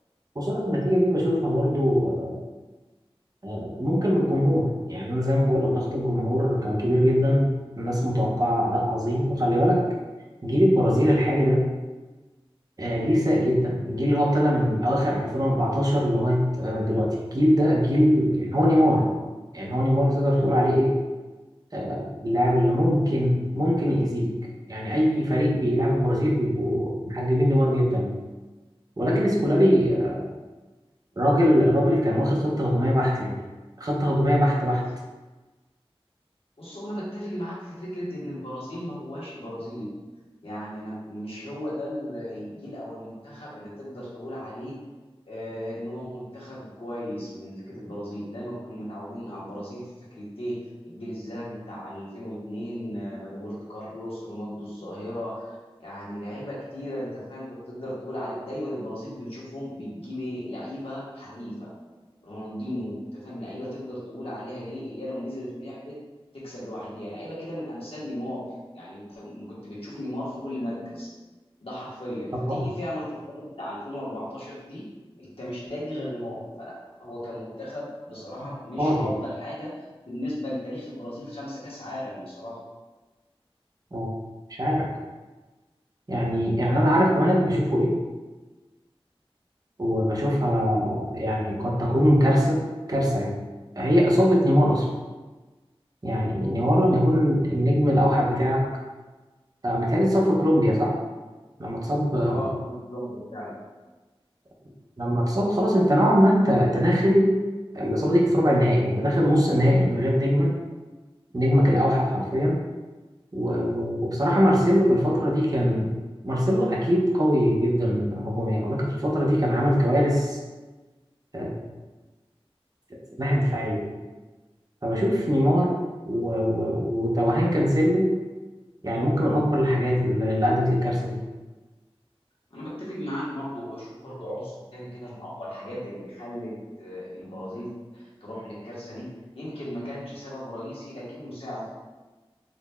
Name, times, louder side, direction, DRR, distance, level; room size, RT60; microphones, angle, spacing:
voice 1, 0.4-2.4 3.4-9.8 10.4-11.6 12.8-19.1 19.5-21.0 21.7-24.3 24.7-28.2 29.0-30.3 31.2-33.4 33.8-34.8 72.3-72.6 78.8-79.1 83.9-84.1 84.5-84.9 86.1-87.9 89.8-92.6 92.9-93.4 93.8-94.9 96.0-98.7 99.6-101.0 101.6-102.4 105.0-107.4 107.7-110.5 111.3-112.6 113.3-115.9 116.2-120.4 121.3-121.5 123.2-123.8 124.8-128.1 128.8-131.2, equal, 40° right, -3 dB, 0.7 m, -22 dB
voice 2, 36.6-39.9 40.4-44.7 45.3-49.8 50.1-61.7 62.2-66.0 66.3-68.5 68.7-71.1 71.6-74.8 75.2-76.7 77.0-79.7 80.0-82.6 90.2-90.4 96.8-97.1 102.2-103.6 132.5-139.1 139.3-141.7, equal, 70° left, -7 dB, 1.2 m, -36 dB
3.9 x 3.4 x 2.2 m, 1.2 s
wide cardioid pair, 45°, 10 cm